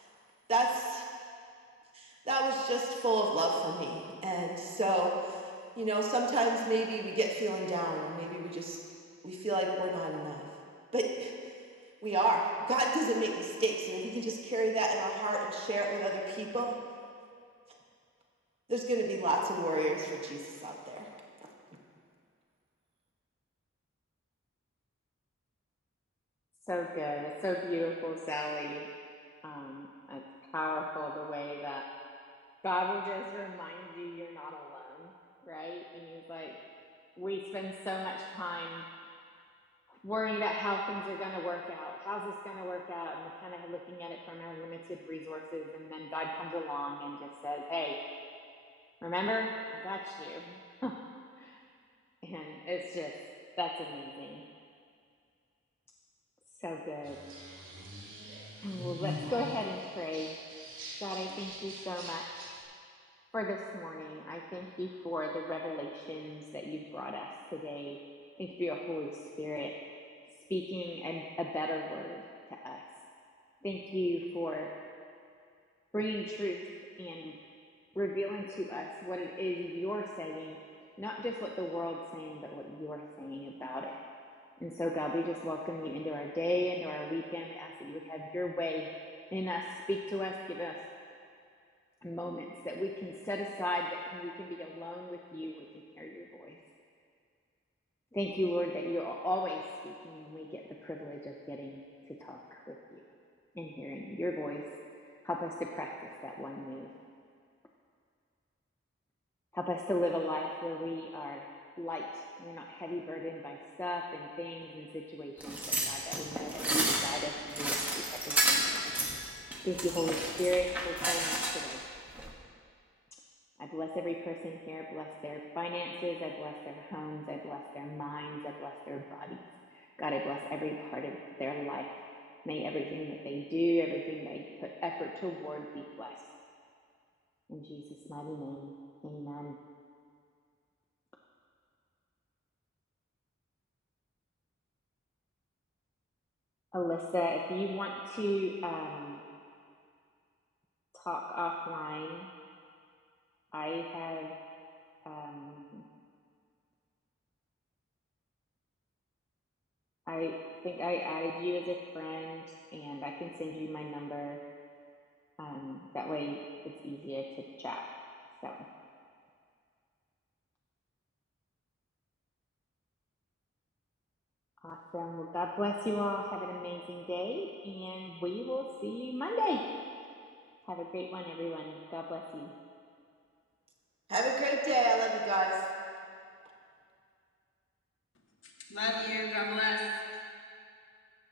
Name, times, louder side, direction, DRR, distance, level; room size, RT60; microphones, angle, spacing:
voice 1, 0.5-1.0 1.9-5.4 5.8-8.8 9.2-10.5 10.9-11.3 12.0-16.7 18.7-21.1 184.1-185.5, right 1 dB, 30° right, 0 dB, 1.3 m, -31 dB
voice 2, 26.7-28.9 29.4-30.2 30.5-31.9 32.6-35.1 35.4-36.6 37.2-38.8 39.9-47.9 49.0-50.9 51.4-51.6 52.2-53.1 53.6-54.4 56.6-57.2 58.6-60.4 61.0-62.5 63.3-68.0 68.4-69.7 70.5-72.2 72.5-72.8 73.6-74.7 75.9-76.7 77.0-77.4 77.9-80.6 81.0-84.0 84.6-88.9 89.3-90.8 92.0-95.7 96.0-96.6 98.1-101.8 102.1-103.0 103.5-104.6 105.2-106.9 109.5-111.5 111.8-118.6 119.6-121.8 123.6-129.4 129.7-131.9 132.4-136.2 137.5-137.8 138.1-138.7 139.0-139.6 146.7-149.2 150.9-152.3 153.5-154.3 155.0-155.8 160.1-160.4 160.6-162.4 162.7-164.4 165.4-167.2 167.6-167.8 168.4-168.6 174.6-179.6 180.6-182.5, left 1 dB, 10° left, -1 dB, 0.5 m, -37 dB
sound 1, 57.0-62.6, equal, 75° right, 3.4 m, -44 dB
sound 2, 115.4-121.7 122.2-122.3, right 1 dB, 10° right, 1.2 m, -31 dB
voice 3, 188.4-189.8, left 3 dB, 75° left, -1 dB, 1.8 m, -32 dB
15.5 x 14.0 x 2.9 m, 2.3 s
head